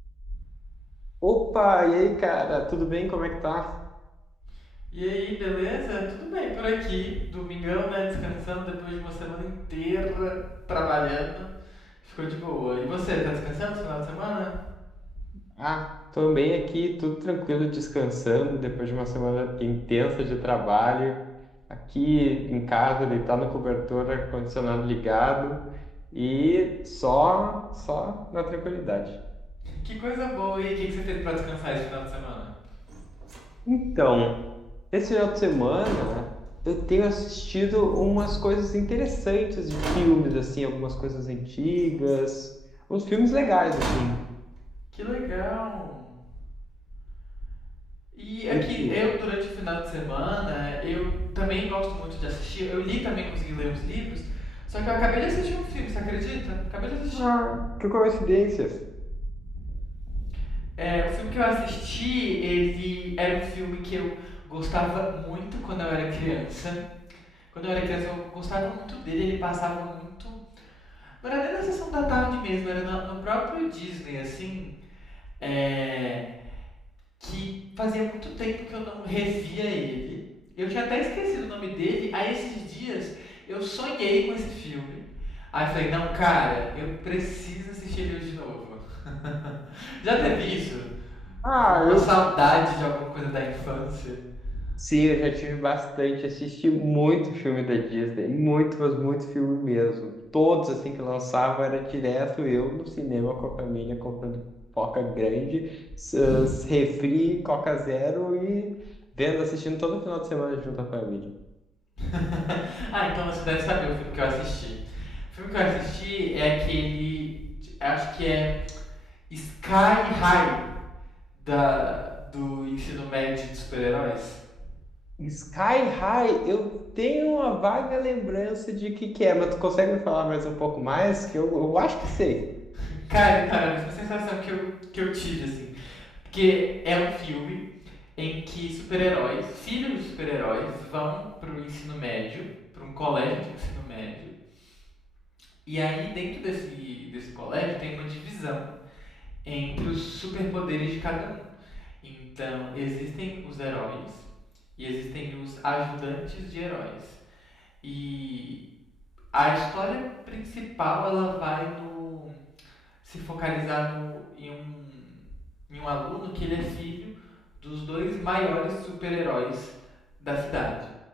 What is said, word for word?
Opa, e aí, cara? Tudo bem? Como é que tá? E aí, beleza? Tudo bem por aqui. Domingão, né? Descansando depois de uma semana inteira trabalhando. Ficou de boa. E você, tá descansando no final de semana? Ah, tô bem aqui, tudo tranquilo, descansando depois de uma semana intensa de trabalho. Aqui em casa, deitado no cobertor, ar-condicionado ligado e só, só na tranquilidade. Que coisa boa. E aí, o que que você fez pra descansar esse final de semana? Então, esse final de semana eu tenho assistido umas coisas interessantes de filmes, assim, algumas coisas antigas, uns filmes legais, assim. Que legal! E E aqui, tu? eu, durante o final de semana, eu também gosto muito de assistir. Eu li também, consegui ler uns livros. Só que eu acabei de assistir um filme, você acredita? Acabei de assistir. Ah, que coincidências. É, o filme que eu assisti, ele era um filme que eu gostava muito quando eu era criança. Quando eu era criança, eu gostava muito dele, ele passava muito. Não era nem na sessão da tarde mesmo, era no, no próprio Disney, assim. É, que fazia muito tempo que eu não revia ele. Eu tinha até esquecido o nome dele, aí esses dias eu sonhei com esse filme. Aí eu falei, não, cara, eu preciso assistir ele hoje de novo. Já teve isso? Ah, Uma eu saudade de alguma coisa da infância? sim, eu já tive bastante, assisti muito filme da Disney, muito, mas muito filme mesmo. Todos assim que lançavam era direto eu no cinema com a família comprando Coca grande, s- refri, Coca zero e vendo, assistindo todo final de semana junto à família. Ah, então você deve saber o filme que eu assisti. O filme que eu assisti é aquele. Acho que é Sky High da, do ensino médio de super-heróis. Sky High, eu tenho uma vaga lembrança de que que é, mas tu consegue me falar mais um pouco mais? Que eu, eu acho que sei. Cara, cara, foi a sensação que eu, que eu tive, assim. Porque é um filme em que super-heróis, filhos de super-heróis, vão pro ensino médio, para um colégio de ensino médio. E aí, dentro desse, desse colégio, tem uma divisão entre os superpoderes de cada um. Então, existem os heróis e existem os ajudantes de heróis. E a história principal, ela vai no, se focalizar no, em, um, em um aluno que ele é filho dos dois maiores super-heróis da cidade.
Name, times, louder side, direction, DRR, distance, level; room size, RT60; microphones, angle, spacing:
voice 1, 1.2-3.7 15.6-15.8 16.2-21.1 21.9-25.6 26.1-27.6 27.9-29.0 33.7-34.3 34.9-36.2 36.7-42.5 42.9-44.1 48.5-49.0 57.1-58.7 91.4-92.1 94.8-104.4 104.8-108.7 109.2-111.2 125.2-126.7 127.0-132.4, left 1 dB, 15° left, 3 dB, 0.4 m, -25 dB
voice 2, 4.9-11.5 12.0-14.5 29.6-32.5 43.3-43.7 44.9-46.1 48.2-57.3 60.1-60.2 60.5-66.8 67.5-70.4 71.0-74.7 75.1-76.2 77.2-77.5 77.8-80.2 80.6-85.0 85.3-90.9 91.2-94.2 106.2-106.5 112.0-117.3 117.8-118.7 119.3-120.6 121.4-124.4 132.0-132.1 132.8-136.1 136.3-137.6 138.2-142.5 142.7-144.3 145.7-148.7 149.4-151.4 152.0-154.1 154.8-157.1 157.8-158.6 159.3-160.0 160.3-162.4 163.1-165.1 165.7-167.1 167.6-169.7 170.2-170.9, left 1 dB, 65° left, -4 dB, 1.0 m, -28 dB
sound 1, 32.9-33.7 35.5-36.8 37.8-38.6 39.3-39.4 39.7-40.5 41.8-42.3 43.7-44.3, right 2 dB, 65° right, 0.8 m, -33 dB
3.4 x 2.7 x 2.2 m, 0.97 s
cardioid pair, 90°, 0 cm